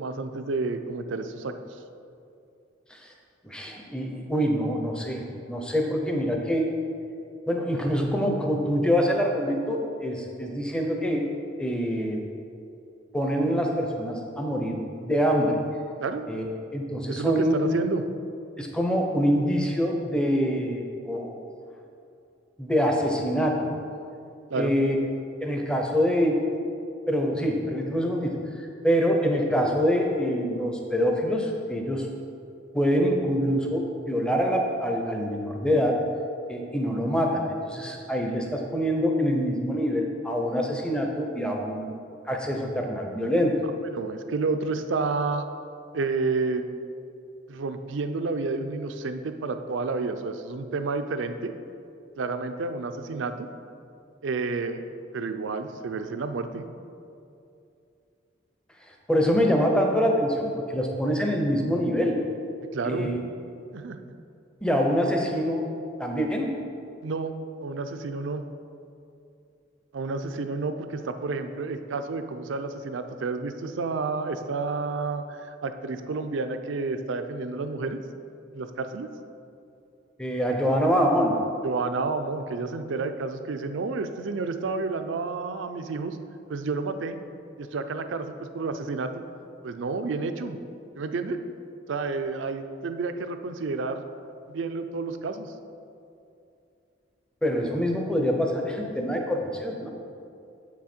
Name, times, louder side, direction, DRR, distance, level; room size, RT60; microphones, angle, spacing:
voice 1, 0.0-1.5 16.0-16.3 17.1-18.1 24.5-24.7 43.9-45.5 45.9-46.7 47.5-51.5 52.2-53.5 54.2-56.7 62.7-63.1 63.7-64.0 67.0-67.3 67.6-68.4 69.9-78.0 78.5-79.1 81.6-86.2 86.5-87.2 87.6-89.2 89.6-90.6 91.0-91.4 91.9-94.0 94.5-95.5, right 4 dB, 80° right, 8 dB, 0.5 m, -30 dB
voice 2, 3.4-6.7 7.5-11.2 11.6-12.2 13.1-15.6 16.3-16.5 16.7-17.6 18.6-21.4 22.6-23.7 24.6-25.0 25.4-26.4 27.1-32.1 32.7-36.0 36.5-41.9 42.3-43.6 58.9-62.2 62.8-63.2 64.6-65.7 66.0-66.6 80.2-81.3 97.4-99.9, equal, 5° left, 1 dB, 0.6 m, -25 dB
7.5 x 6.1 x 4.3 m, 2.6 s
head